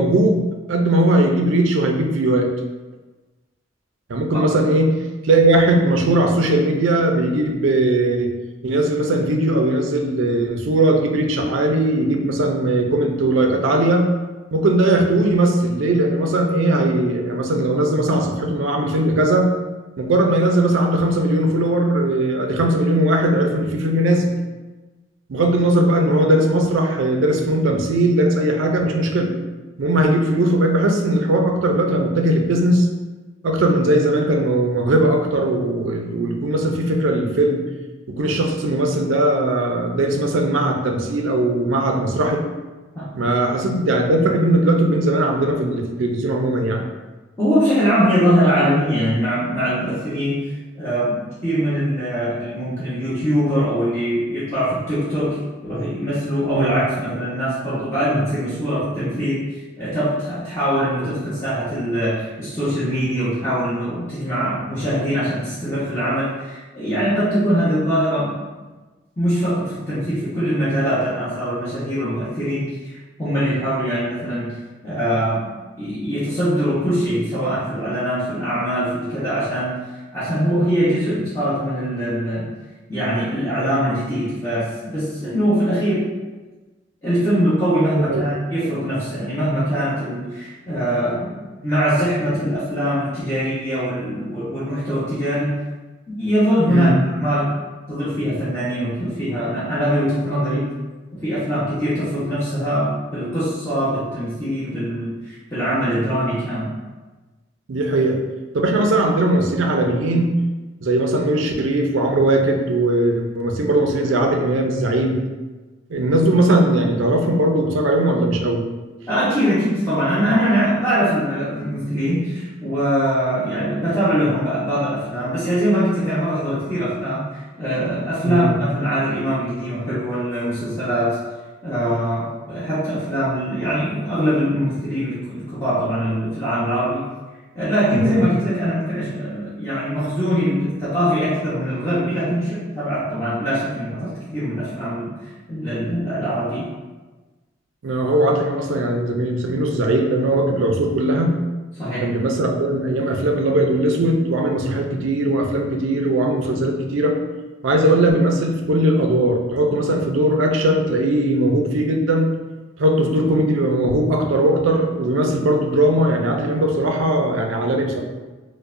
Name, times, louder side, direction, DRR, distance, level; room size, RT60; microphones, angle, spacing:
voice 1, 0.0-2.5 4.1-5.0 5.2-8.3 8.6-14.1 14.5-19.5 20.0-24.3 25.3-29.3 29.8-32.9 33.4-37.6 38.1-42.4 43.1-46.8 56.5-56.8 88.1-88.2 96.7-97.0 107.7-108.2 108.5-110.3 110.8-115.2 115.9-118.6 128.2-128.5 137.9-138.2 147.8-151.4 152.0-157.2 157.6-162.3 162.8-168.0, right 1 dB, 80° right, 3 dB, 0.5 m, -19 dB
voice 2, 47.4-50.5 50.8-59.5 59.8-68.4 69.2-74.5 74.8-75.5 75.8-79.8 80.1-82.5 82.9-86.1 87.0-95.5 96.1-96.9 97.2-97.5 97.9-100.7 101.2-106.7 119.1-131.2 131.6-137.0 137.5-146.7 151.8-152.1, equal, 15° left, -13 dB, 0.8 m, -22 dB
4.6 x 2.1 x 2.5 m, 1.2 s
head